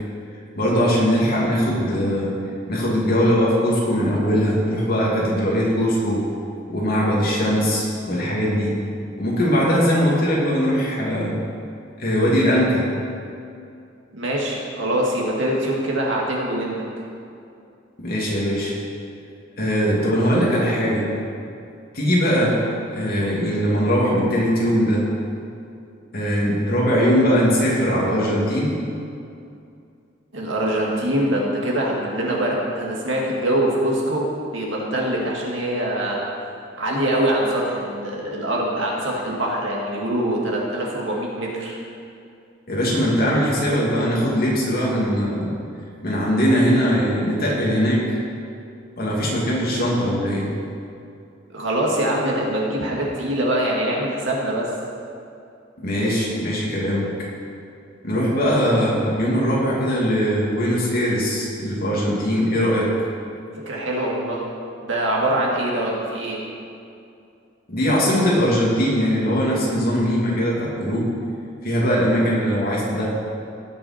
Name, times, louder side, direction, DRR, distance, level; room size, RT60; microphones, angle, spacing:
voice 1, 0.5-2.3 2.7-6.2 6.7-8.7 9.2-11.3 12.0-12.9 18.0-18.7 19.5-21.1 21.9-22.6 22.9-25.0 26.1-28.7 42.7-45.5 46.0-48.0 49.0-50.5 55.8-57.1 58.0-62.9 67.7-71.1 71.6-73.0, equal, 50° left, -5 dB, 2.7 m, -20 dB
voice 2, 14.1-16.8 30.3-36.2 36.8-41.8 51.5-54.7 63.7-64.4 64.8-66.4, right 1 dB, 70° right, -3 dB, 2.2 m, -23 dB
17.5 x 6.4 x 4.4 m, 2.5 s
head